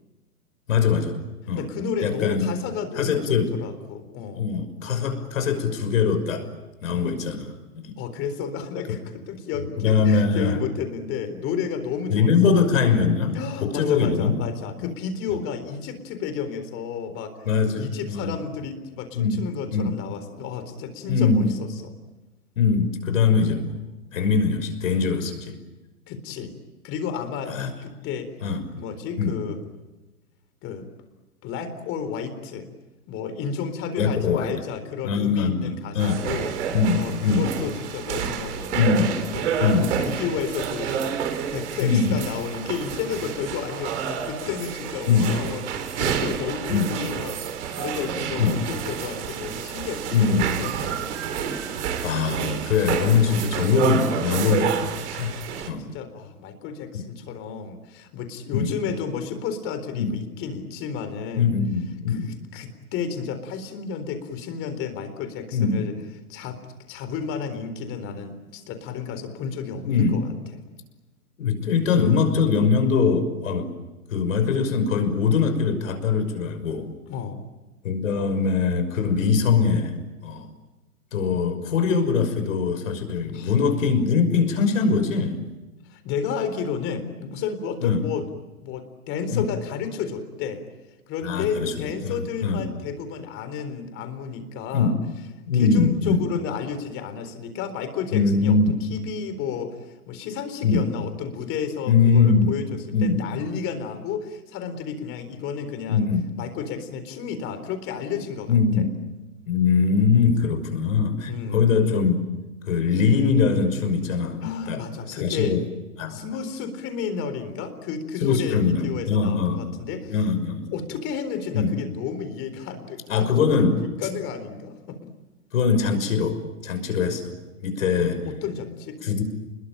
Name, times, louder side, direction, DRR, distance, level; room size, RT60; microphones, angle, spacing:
voice 1, 0.7-1.2 1.5-1.6 2.0-2.5 3.0-3.5 4.3-6.4 6.8-7.9 9.8-10.6 12.1-14.3 14.8-14.9 15.3-15.4 17.4-18.4 19.1-19.4 19.7-19.9 21.1-21.5 22.6-23.8 24.1-25.6 27.5-27.7 28.4-28.6 29.2-29.3 34.0-34.5 35.0-36.2 36.7-37.5 38.7-39.1 39.6-40.0 41.8-42.2 45.1-45.3 46.7-46.9 48.4-48.6 50.1-50.5 52.0-55.3 55.6-55.9 56.9-57.1 58.5-58.7 59.9-60.2 61.4-62.3 65.5-65.9 69.8-70.2 71.4-73.7 74.1-76.9 77.8-80.0 80.2-80.5 81.1-85.4 87.8-88.0 89.3-89.5 91.2-92.2 92.4-92.7 94.7-95.0 95.5-96.2 98.1-98.7 100.6-100.8 101.9-102.5 102.9-103.2 105.9-106.3 108.5-108.9 109.5-112.3 112.6-114.8 115.1-115.6 116.0-116.2 118.2-119.7 120.1-120.6 121.5-121.8 123.1-123.8 125.5-127.3 127.6-128.3 129.0-129.2, left 5 dB, 60° left, 8 dB, 6.2 m, -22 dB
voice 2, 1.5-3.3 3.6-4.5 8.0-12.3 13.3-17.3 17.7-21.5 21.8-21.9 26.1-26.5 26.8-27.6 27.8-28.3 28.7-29.6 30.6-30.9 31.4-32.7 33.1-38.8 39.3-41.2 41.5-47.4 47.7-51.2 55.3-61.5 62.1-65.9 66.3-66.6 66.9-70.6 77.1-77.4 83.3-83.5 85.9-88.2 88.6-90.6 91.1-94.9 95.5-106.1 106.4-108.8 111.3-111.7 114.4-115.6 116.1-120.2 120.7-125.1 128.3-129.0, left 6 dB, 30° left, 9 dB, 4.0 m, -32 dB
sound 1, 36.0-55.7, right 8 dB, 50° right, 4.0 m, -29 dB
29.5 x 22.0 x 9.0 m, 1.1 s
hypercardioid pair, 130°, 45 cm